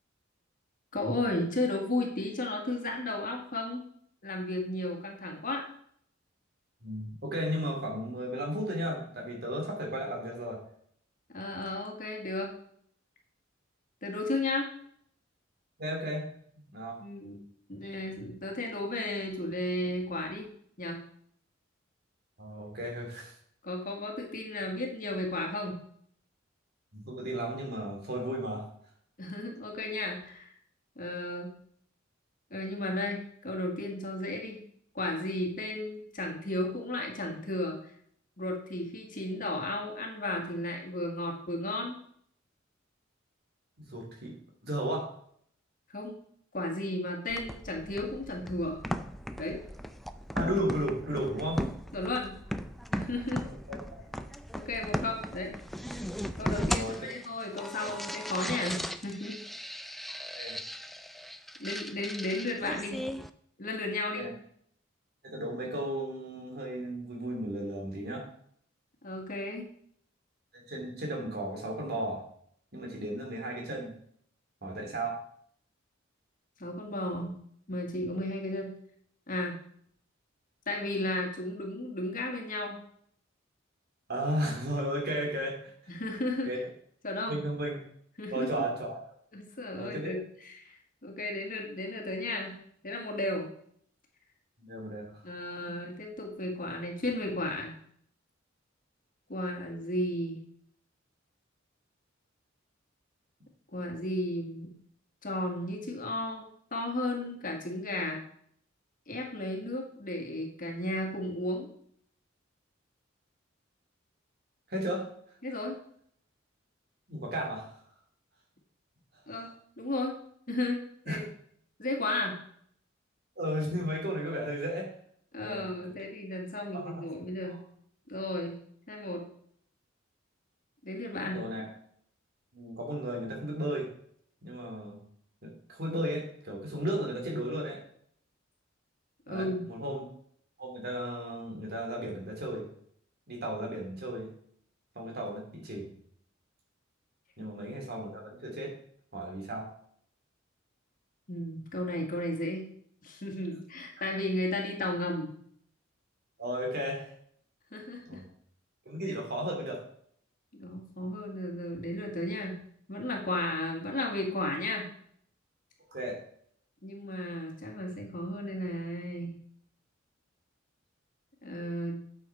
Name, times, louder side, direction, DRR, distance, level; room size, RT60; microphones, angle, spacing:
voice 1, 0.9-3.8 4.2-5.6 11.3-12.5 14.0-14.7 17.0-17.4 17.7-20.5 20.8-21.0 23.6-25.8 29.2-30.5 31.0-31.5 32.5-34.6 35.0-37.8 38.4-42.0 45.9-46.2 46.5-48.8 49.4-49.6 51.9-52.3 52.9-53.5 54.5-55.5 56.4-59.4 61.6-63.0 63.6-64.3 69.0-69.7 76.6-77.4 77.7-78.7 79.3-79.6 80.7-82.8 85.9-86.5 87.0-87.4 88.2-88.5 89.3-90.2 90.5-90.7 91.0-92.6 92.8-93.5 95.2-97.7 99.3-100.4 103.7-104.7 105.2-106.5 106.7-108.2 109.1-111.7 115.4-115.8 119.3-120.2 120.5-121.2 121.8-122.4 125.3-127.6 128.1-128.6 128.9-129.3 130.8-131.4 139.3-139.6 151.3-152.7 153.0-155.3 157.7-158.2 159.1-159.2 160.5-162.6 162.9-164.9 166.8-169.4 171.4-172.0, left 1 dB, 45° left, 2 dB, 1.8 m, -34 dB
voice 2, 6.8-10.6 15.8-16.3 16.7-17.0 22.4-23.3 26.9-28.7 43.9-45.1 50.3-51.6 53.3-53.8 56.7-57.1 60.1-60.6 64.1-64.3 65.2-68.3 70.5-72.2 72.7-73.9 74.6-75.2 84.1-85.7 86.5-86.6 87.3-87.8 88.3-89.0 89.8-90.2 94.6-95.2 95.7-95.8 114.7-115.1 117.1-117.7 119.3-119.4 121.1-121.2 123.4-124.9 125.4-125.9 126.7-127.0 127.5-127.6 131.2-131.7 132.5-133.9 134.4-135.0 135.4-137.8 139.3-140.0 140.6-142.7 143.3-144.3 144.9-145.9 147.4-148.7 149.1-149.7 156.4-157.1 158.1-158.2 158.8-159.8 165.9-166.2, equal, 55° right, 0 dB, 2.8 m, -34 dB
sound 1, 47.3-63.3, equal, ahead, 0.4 m, -37 dB
8.9 x 6.4 x 4.5 m, 0.63 s
head